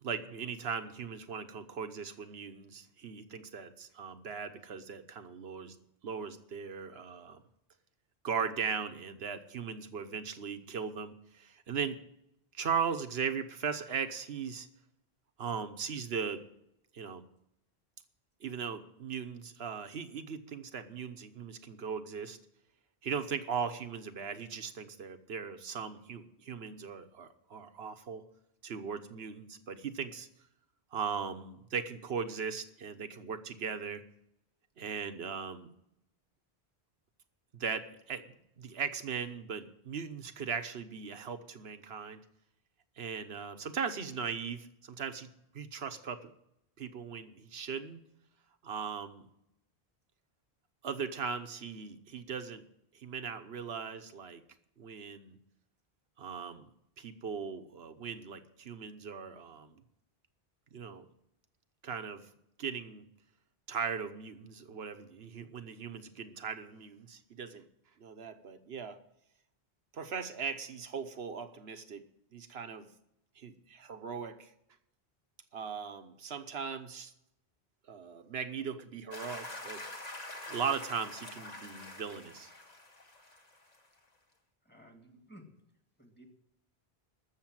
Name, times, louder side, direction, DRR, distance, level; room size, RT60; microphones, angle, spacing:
voice 1, 0.0-5.8 6.0-7.4 8.2-12.0 12.5-14.7 15.4-16.4 16.9-17.2 18.4-22.4 23.0-28.2 28.6-30.3 30.9-34.0 34.8-35.7 37.5-42.2 43.0-46.3 46.8-48.0 48.6-49.3 50.8-52.6 52.9-54.4 54.8-55.4 56.2-56.7 57.0-59.8 60.7-61.0 61.8-62.3 62.6-63.0 63.7-67.6 68.0-69.0 69.9-72.1 72.3-72.9 73.4-74.5 75.5-77.1 77.9-79.8 80.2-82.5, right 6 dB, 75° right, 9 dB, 1.3 m, -38 dB
sound 1, 79.1-83.8, left 2 dB, 40° left, 1.7 m, -46 dB
voice 2, 84.6-85.7 86.0-86.3, equal, 10° left, 3 dB, 2.1 m, -55 dB
13.5 x 7.1 x 8.9 m, 0.81 s
omnidirectional pair, 1.1 m